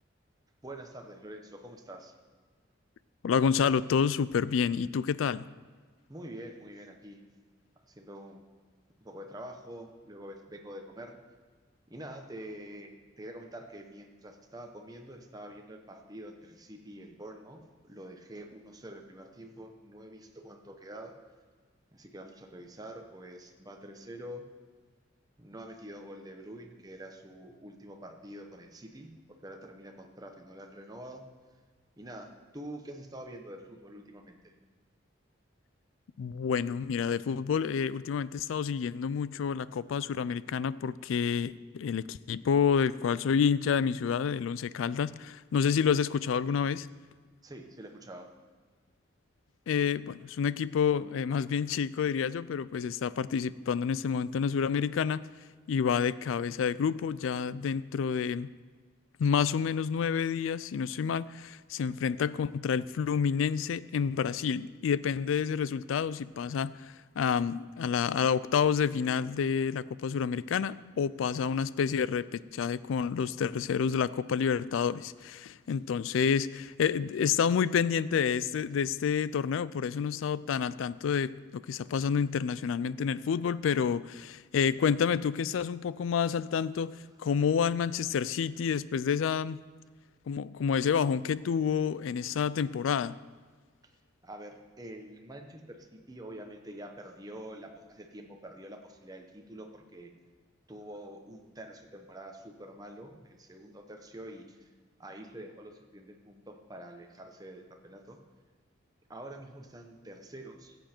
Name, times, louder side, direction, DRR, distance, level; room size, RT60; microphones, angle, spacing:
voice 1, 0.6-2.2 6.1-7.2 7.9-8.4 9.0-11.2 11.9-21.1 21.9-24.4 25.4-29.1 29.4-31.2 32.0-34.5 47.4-48.3 94.2-100.1 100.7-104.7 105.0-108.2 109.1-110.8, right 1 dB, 20° right, 3 dB, 1.0 m, -46 dB
voice 2, 3.2-5.5 36.2-46.9 49.7-55.2 55.7-58.5 59.2-89.6 90.3-93.2, left 6 dB, 85° left, 18 dB, 0.3 m, -29 dB
14.5 x 7.9 x 4.5 m, 1.5 s
head